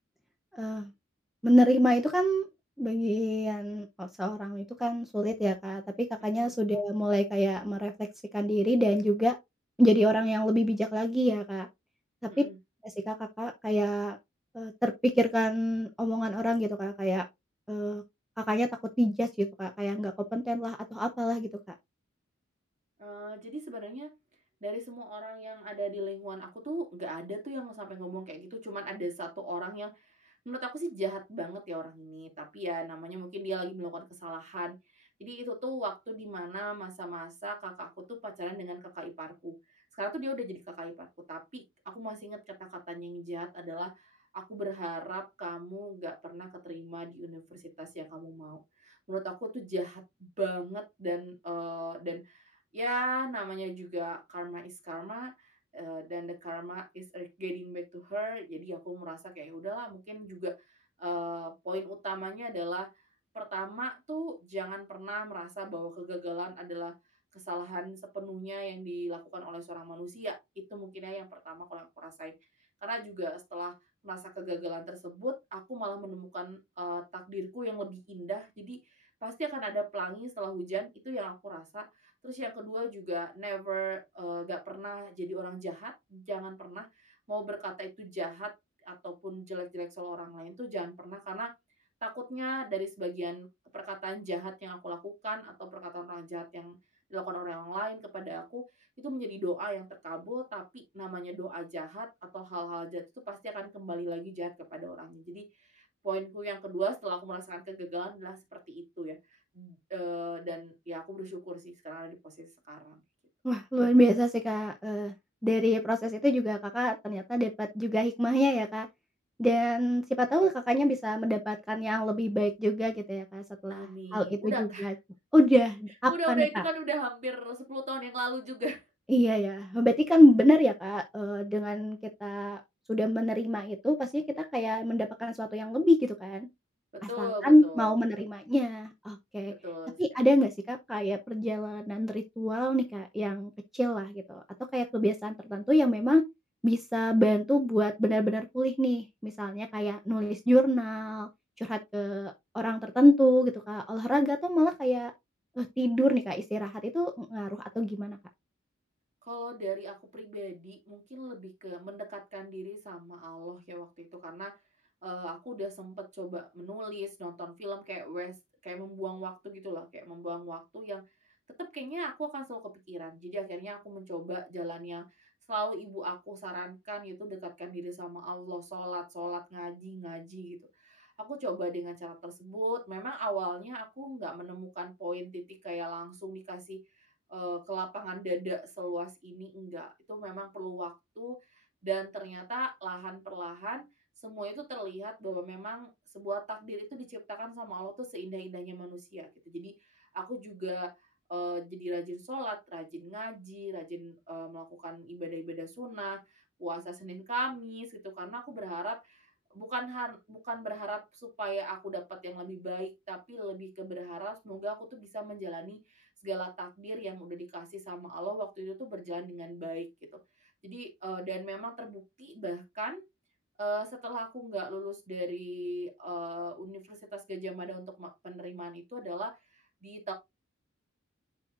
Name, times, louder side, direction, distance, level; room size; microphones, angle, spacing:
voice 1, 0.6-0.9 1.4-2.4 2.8-8.1 8.3-9.4 9.8-11.7 12.4-12.5 12.8-14.2 14.5-17.2 17.7-18.0 18.4-18.7 19.0-21.5 113.4-115.1 115.4-118.9 119.4-124.9 125.3-126.6 129.1-132.6 132.9-136.5 137.2-139.5 140.0-144.4 144.7-146.2 146.6-151.3 151.6-155.1 155.6-158.2, equal, ahead, 0.6 m, -27 dB
voice 2, 23.0-24.1 24.6-29.9 30.2-39.5 39.9-52.4 52.7-60.5 61.0-62.9 63.3-66.9 67.5-72.3 72.8-73.7 74.0-81.9 82.2-88.5 88.8-91.5 92.0-93.5 93.7-96.8 97.1-98.6 99.0-102.1 102.3-105.4 105.7-109.2 109.5-113.0 123.7-124.9 126.1-128.8 136.9-138.2 139.6-140.3 159.2-164.6 165.0-168.3 168.6-171.0 171.6-180.6 180.8-186.8 187.3-191.4 191.8-193.8 194.2-195.9 196.1-200.9 201.3-206.2 206.6-209.2 209.5-219.9 220.6-223.0 223.6-229.4 229.8-230.1, right 1 dB, 35° right, 2.3 m, -38 dB
11.0 x 4.5 x 2.5 m
head